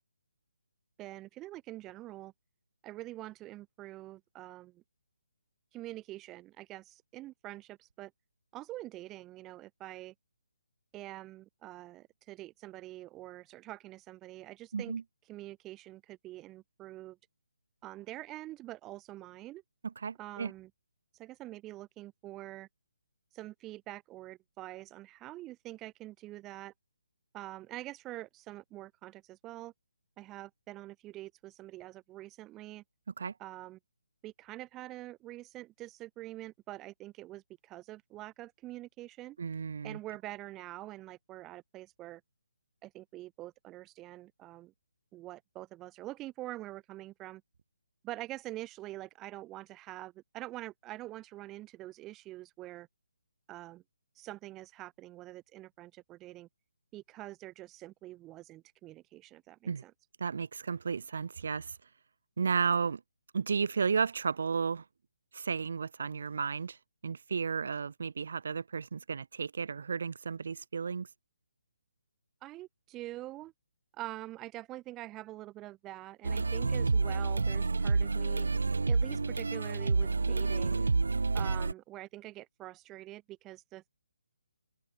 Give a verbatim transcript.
been feeling like in general, I really want to improve um, communication, I guess, in friendships, but also in dating. You know, if I am uh, to date somebody or start talking to somebody, I just think Mhm. communication could be improved on their end, but also mine. Okay. Yeah. Um, so I guess I'm maybe looking for some feedback or advice on how you think I can do that. Um, and I guess for some more context as well, I have been on a few dates with somebody as of recently. Okay. Um, we kind of had a recent disagreement, but I think it was because of lack of communication. Mm, And we're better now, and like we're at a place where I think we both understand um, what both of us are looking for and where we're coming from. But I guess initially, like I don't want to have, I don't want to, I don't want to run into those issues where um, something is happening, whether it's in a friendship or dating, because there just simply wasn't communication. If that makes mm. sense. That makes complete sense, yes. Now, do you feel you have trouble saying what's on your mind in fear of maybe how the other person's gonna take it or hurting somebody's feelings? I do. Um, I definitely think I have a little bit of that. And I think as well, there's part of me, at least particularly with dating, um, where I think I get frustrated because the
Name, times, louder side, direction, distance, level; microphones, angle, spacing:
voice 1, 1.0-2.3 2.8-4.8 5.7-8.1 8.5-10.1 10.9-14.9 15.3-17.2 17.8-19.6 20.2-20.7 21.2-22.7 23.3-26.7 27.3-29.7 30.2-32.8 33.4-33.8 34.2-39.4 39.8-42.2 42.8-44.7 45.1-47.4 48.0-52.9 53.5-53.8 54.2-56.5 56.9-59.9 72.4-73.5 73.9-78.5 78.9-80.9 81.3-83.9, right 16 dB, 15° right, 2.6 m, -45 dB
voice 2, 14.7-15.0 19.8-20.5 33.2-33.3 39.4-40.0 59.6-59.8 60.2-61.8 62.4-63.0 63.3-64.8 65.3-66.8 67.0-71.1, right 5 dB, 60° right, 4.5 m, -33 dB
sound 1, 76.2-81.7, right 3 dB, 85° right, 3.8 m, -29 dB
hypercardioid pair, 165°, 0 cm